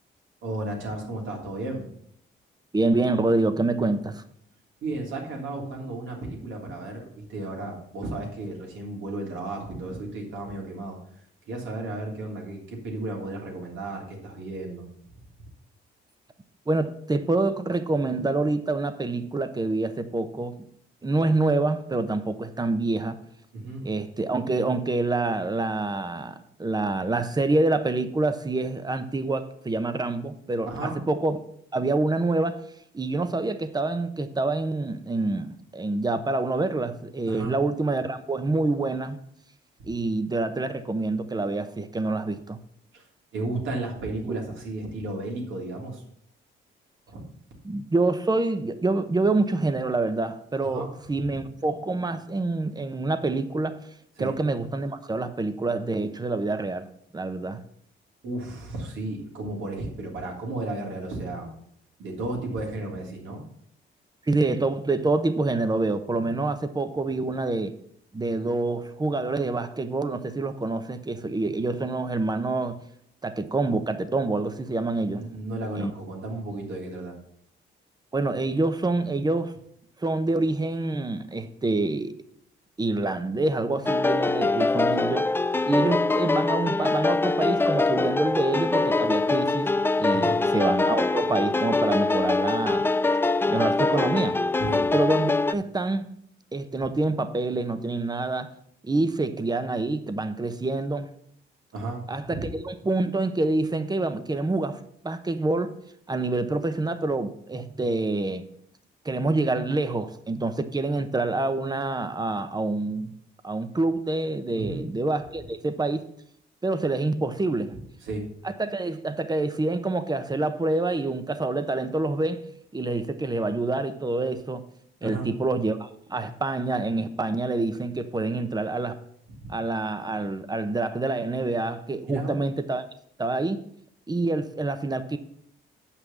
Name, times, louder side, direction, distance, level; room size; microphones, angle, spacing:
voice 1, 0.4-1.9 4.8-11.0 11.5-14.9 15.1-15.2 23.5-23.9 30.6-31.0 37.3-37.5 39.8-39.9 42.9-43.0 43.3-46.0 47.1-47.2 50.6-50.9 51.2-51.4 54.2-54.3 58.2-61.5 62.0-63.4 75.1-77.2 90.1-90.4 94.6-94.9 101.7-102.5 114.5-114.9 117.7-118.3 125.0-125.3 129.4-129.5 132.1-132.3, right 2 dB, 75° right, 3.2 m, -34 dB
voice 2, 2.7-4.2 16.7-20.7 21.0-23.2 23.8-31.4 31.7-32.6 32.9-39.2 39.9-42.6 44.2-44.4 47.6-53.8 54.2-56.9 57.1-57.6 64.3-67.7 68.1-72.8 73.2-75.3 75.8-75.9 78.1-79.6 80.0-82.2 82.8-85.3 85.6-89.7 90.0-92.9 93.5-94.4 94.9-96.1 96.5-98.5 98.8-101.1 102.1-105.7 106.1-108.4 109.0-113.1 113.4-116.1 116.6-117.7 118.4-122.4 122.7-124.6 125.0-129.0 129.5-132.8 133.2-133.6 134.1-135.2, right 2 dB, 20° right, 1.0 m, -26 dB
sound 1, 83.9-95.5, left 3 dB, 10° left, 0.4 m, -23 dB
8.0 x 5.8 x 7.1 m
cardioid pair, 90°, 20 cm